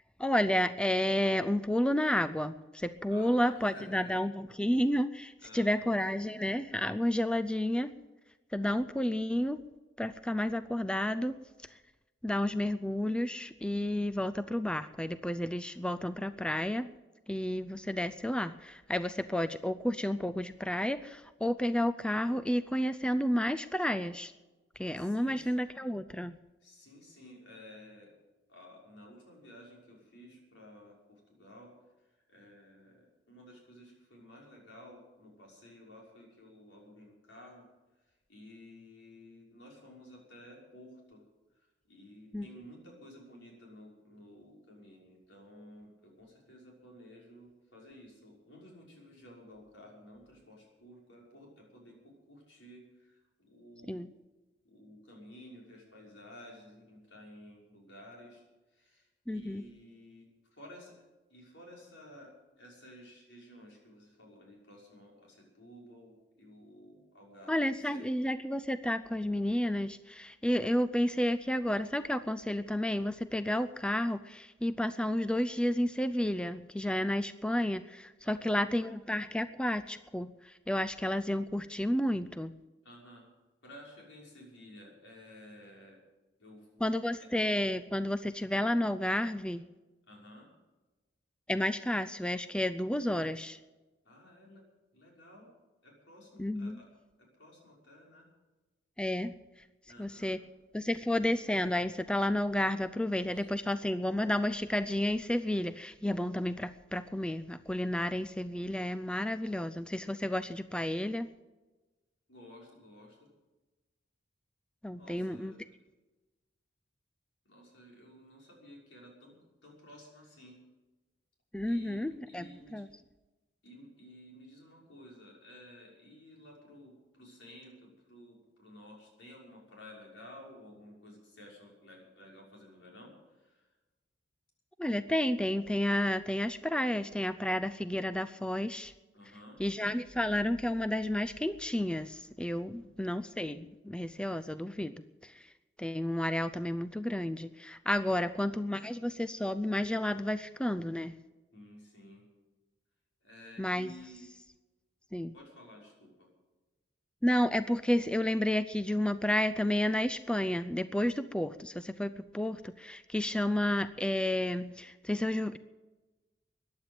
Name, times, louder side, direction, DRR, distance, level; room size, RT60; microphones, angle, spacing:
voice 1, 0.0-7.9 8.5-9.6 10.0-11.4 11.7-11.8 12.2-16.9 17.3-24.3 24.8-26.4 42.3-42.5 53.9-54.1 59.3-59.6 67.5-82.5 86.8-89.7 91.5-93.6 96.4-96.8 99.0-99.4 100.0-100.4 100.7-111.3 114.8-115.5 121.5-122.9 134.8-138.9 139.6-145.0 145.2-145.5 145.8-151.2 153.6-153.9 155.1-155.3 157.2-165.6, left 1 dB, 5° left, 13 dB, 0.4 m, -31 dB
voice 2, 3.1-4.2 5.4-6.0 25.0-25.5 26.6-28.1 28.5-31.7 32.0-37.7 38.0-41.2 41.5-54.1 54.6-58.4 58.7-61.0 61.3-68.0 78.2-78.7 82.8-83.2 83.6-86.0 86.4-86.9 87.2-87.3 90.1-90.5 93.2-93.3 94.0-94.6 94.9-95.5 95.8-96.9 97.2-98.3 99.8-100.4 103.3-103.5 112.3-113.3 114.9-115.6 117.4-120.6 121.6-122.9 123.6-133.7 139.1-139.6 142.7-143.2 148.0-148.4 151.5-152.3 153.2-154.3 155.3-156.3, left 1 dB, 90° left, -2 dB, 6.0 m, -53 dB
14.5 x 10.5 x 9.1 m, 1.1 s
head